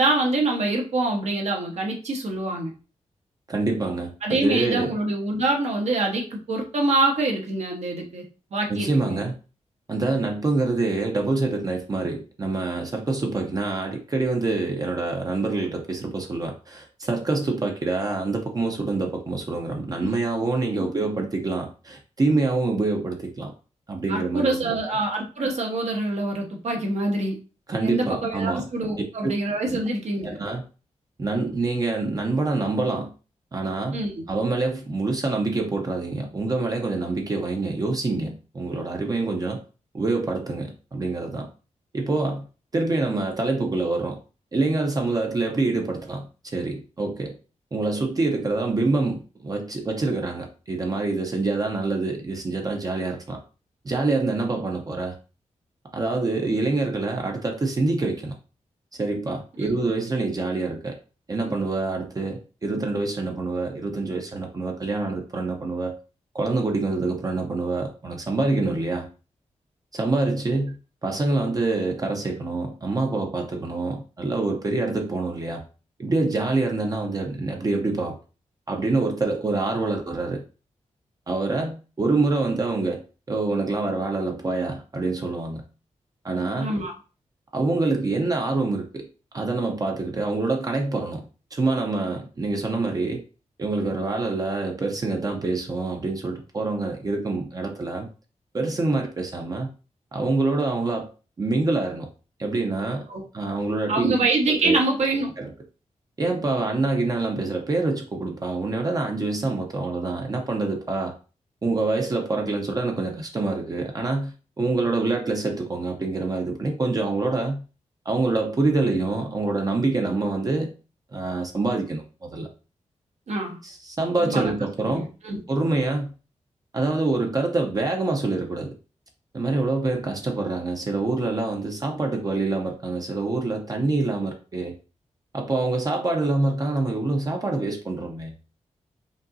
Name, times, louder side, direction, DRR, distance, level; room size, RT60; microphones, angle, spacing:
voice 1, 0.0-2.7 4.2-8.2 8.5-9.2 20.0-20.2 24.1-27.4 27.8-30.4 33.9-34.2 86.6-86.9 103.1-103.2 103.9-105.3 123.3-123.6 124.2-124.5 124.8-125.4, right 2 dB, 65° right, 1 dB, 1.2 m, -25 dB
voice 2, 3.5-5.0 8.7-9.3 9.9-23.5 23.9-24.8 27.7-28.7 29.2-29.3 29.7-29.8 30.4-30.6 31.2-33.1 33.5-39.6 39.9-41.5 41.9-42.4 42.7-44.2 44.5-47.4 47.7-53.4 53.8-55.2 55.9-58.4 59.0-61.0 61.3-66.0 66.3-69.1 69.9-70.8 71.0-75.6 76.0-78.2 78.7-80.4 81.3-83.0 83.3-85.6 86.2-86.7 87.5-89.1 89.3-93.2 93.6-98.1 98.5-99.7 100.1-101.1 101.4-102.1 102.4-103.1 103.3-104.1 104.5-104.8 105.4-105.5 106.2-111.1 111.6-117.6 118.1-120.7 121.1-122.5 123.6-125.1 125.5-126.1 126.7-128.7 129.3-134.7 135.3-138.3, right 3 dB, 30° right, 2 dB, 0.6 m, -26 dB
5.2 x 2.8 x 2.7 m, 0.34 s
wide cardioid pair, 155°, 12 cm